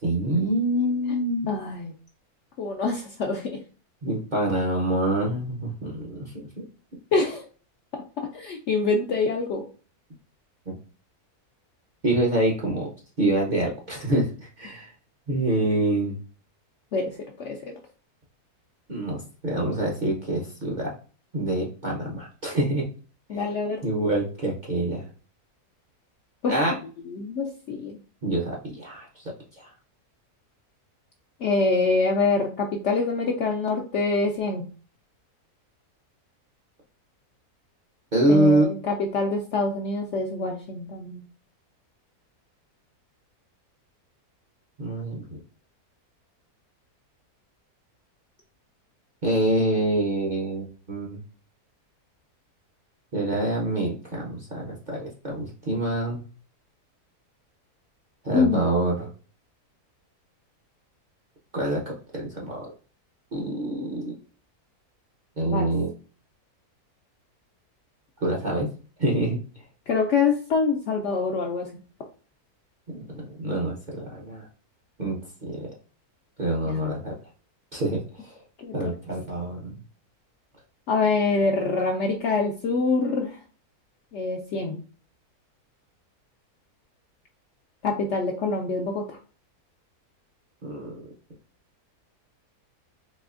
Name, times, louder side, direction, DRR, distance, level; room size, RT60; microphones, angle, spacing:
voice 1, 0.0-1.6 4.0-6.7 10.7-10.8 12.0-12.9 13.2-14.9 15.3-16.1 18.9-20.9 21.3-22.8 23.3-23.4 23.8-25.0 26.5-26.7 28.2-29.2 29.6-29.7 38.1-38.7 44.8-45.3 49.2-51.2 53.1-56.2 58.2-59.1 61.5-62.7 63.3-64.1 65.4-65.9 68.2-68.7 69.0-69.4 72.9-74.5 75.0-75.7 76.4-77.1 77.7-78.4 78.7-79.8 90.6-91.0, right 1 dB, 45° right, -3 dB, 0.6 m, -26 dB
voice 2, 1.5-1.9 2.6-3.6 7.1-7.4 8.3-9.6 16.9-17.1 17.4-17.7 23.3-23.8 26.4-26.5 27.1-28.0 31.4-34.7 38.3-41.2 58.3-58.6 65.4-65.7 69.9-71.8 76.7-76.8 78.6-78.9 80.9-83.4 84.1-84.8 87.8-89.2, left 3 dB, 70° left, 2 dB, 0.7 m, -25 dB
4.1 x 2.9 x 2.4 m, 0.38 s
omnidirectional pair, 1.6 m